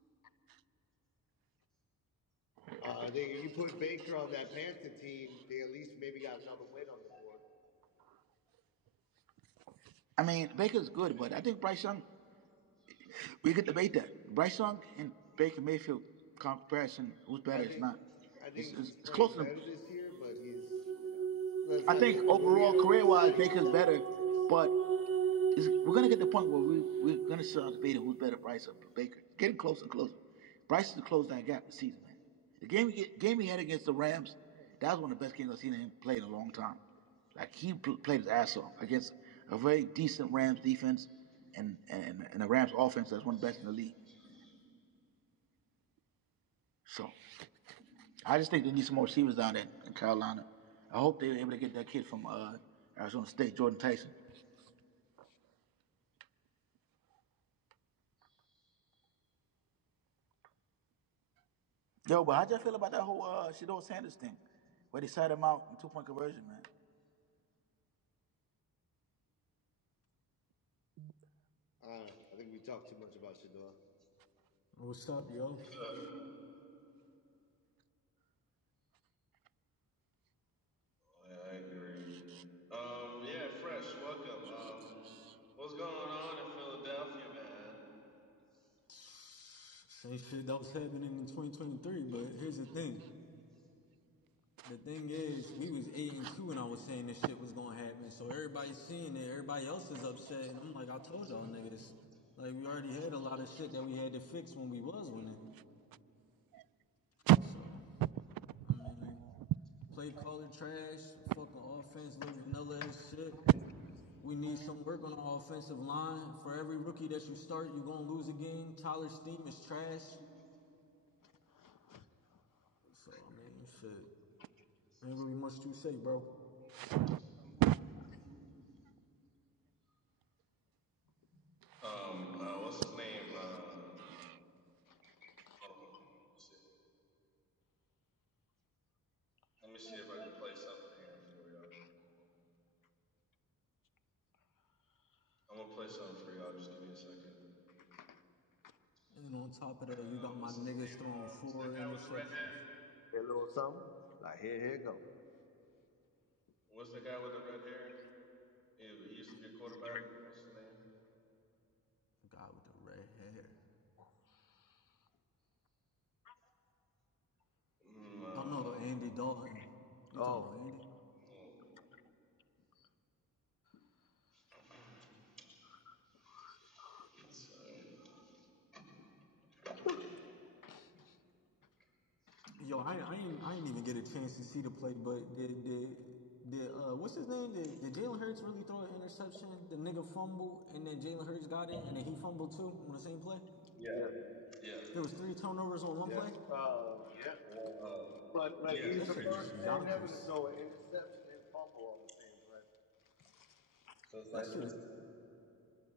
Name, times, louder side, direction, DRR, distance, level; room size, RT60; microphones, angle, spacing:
voice 1, 2.8-7.4 17.5-17.9 18.4-20.7 21.1-21.2 21.6-24.2 71.8-73.7 112.2-112.3 112.8-112.9 121.5-122.0 123.1-123.2 133.5-133.6 135.0-135.6 141.7-141.9 147.9-148.2 153.1-153.9 154.2-155.0 159.8-160.0 164.0-164.1 170.1-170.5 175.9-176.0 176.3-177.1 179.8-180.0 180.6-181.1 182.3-182.4 193.9-194.1 196.1-197.4 198.3-202.6 203.2-203.5 203.8-203.9, left 7 dB, 60° left, 11 dB, 1.1 m, -42 dB
voice 2, 10.2-12.0 13.0-15.1 15.4-16.0 16.4-18.0 18.6-19.5 21.9-24.0 24.5-24.7 25.6-30.1 30.4-32.1 32.6-36.8 37.4-41.1 41.5-43.9 46.9-47.8 48.2-50.4 50.9-52.6 53.0-54.1 62.0-64.4 64.9-65.6 65.9-66.6 71.0-71.1 85.2-85.3 94.6-94.7 106.5-106.6 107.3-107.4 108.0-108.1 108.7-109.1 109.4-109.5 109.9-110.0 111.3-111.4 114.5-114.6 126.7-127.2 127.6-127.8 134.0-134.4, right 15 dB, 70° right, 18 dB, 0.5 m, -34 dB
voice 3, 18.3-18.7 20.8-21.0 27.5-27.6 41.3-41.5 43.4-43.5 43.8-44.6 58.5-58.7 72.1-72.2 75.6-76.1 81.0-82.3 82.7-85.0 85.6-87.8 89.9-90.0 101.2-101.3 108.8-108.9 110.1-110.2 112.4-112.5 120.1-120.2 124.9-125.0 127.4-127.5 128.2-128.5 131.8-134.0 135.6-135.9 136.4-136.6 139.6-141.7 145.5-147.3 149.1-149.3 150.0-152.6 156.7-157.9 158.8-160.7 167.8-169.0 171.2-171.5 174.3-175.5 176.1-178.5 178.7-178.9 179.5-180.0 182.3-182.6 183.2-183.6 191.7-191.9 193.7-194.1 194.6-195.0 197.5-198.1 198.7-199.9 204.1-204.7, equal, ahead, 0 dB, 6.7 m, -49 dB
sound 1, 20.3-28.1, right 8 dB, 40° right, 0.8 m, -32 dB
voice 4, 74.8-75.6 88.9-93.0 94.6-101.9 102.4-105.4 108.7-109.2 110.0-113.4 114.2-120.2 122.8-124.1 125.0-126.2 149.1-152.2 162.3-163.5 168.3-169.7 170.1-170.8 182.6-186.1 186.4-193.4 194.9-196.3 199.0-200.3 204.3-204.7, left 4 dB, 40° left, 8 dB, 1.5 m, -43 dB
24.5 x 20.5 x 8.7 m, 2.7 s
cardioid pair, 75°, 36 cm